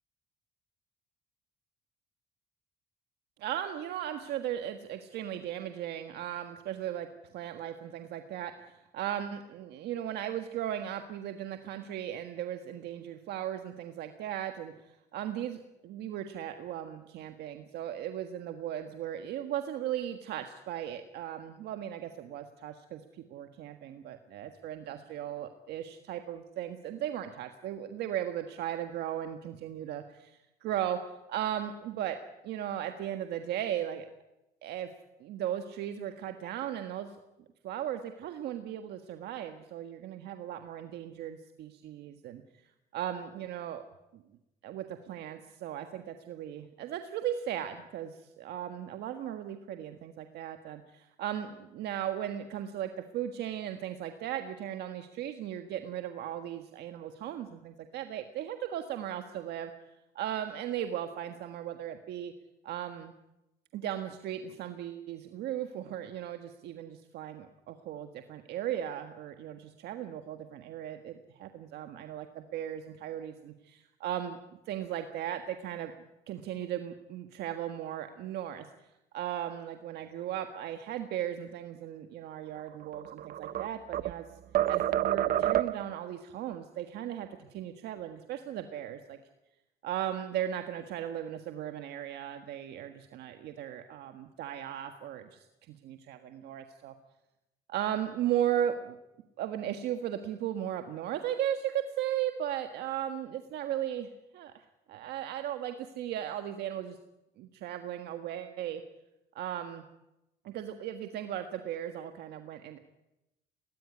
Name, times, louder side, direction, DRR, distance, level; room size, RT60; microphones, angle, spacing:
voice 1, 3.4-7.1 7.3-23.0 23.3-32.2 32.4-34.1 34.6-34.9 35.2-37.1 37.6-42.4 42.9-43.8 44.6-59.7 60.1-62.3 62.6-63.1 63.7-74.4 74.7-75.9 76.3-78.7 79.1-84.3 84.7-89.2 89.8-96.9 97.7-99.0 99.4-107.0 107.4-108.8 109.3-109.8 110.4-112.8, right 11 dB, 75° right, 7 dB, 1.6 m, -37 dB
sound 1, 82.8-84.2 84.5-86.0, right 12 dB, 60° right, 0.7 m, -28 dB
20.5 x 18.5 x 9.8 m, 0.94 s
cardioid pair, 110°, 17 cm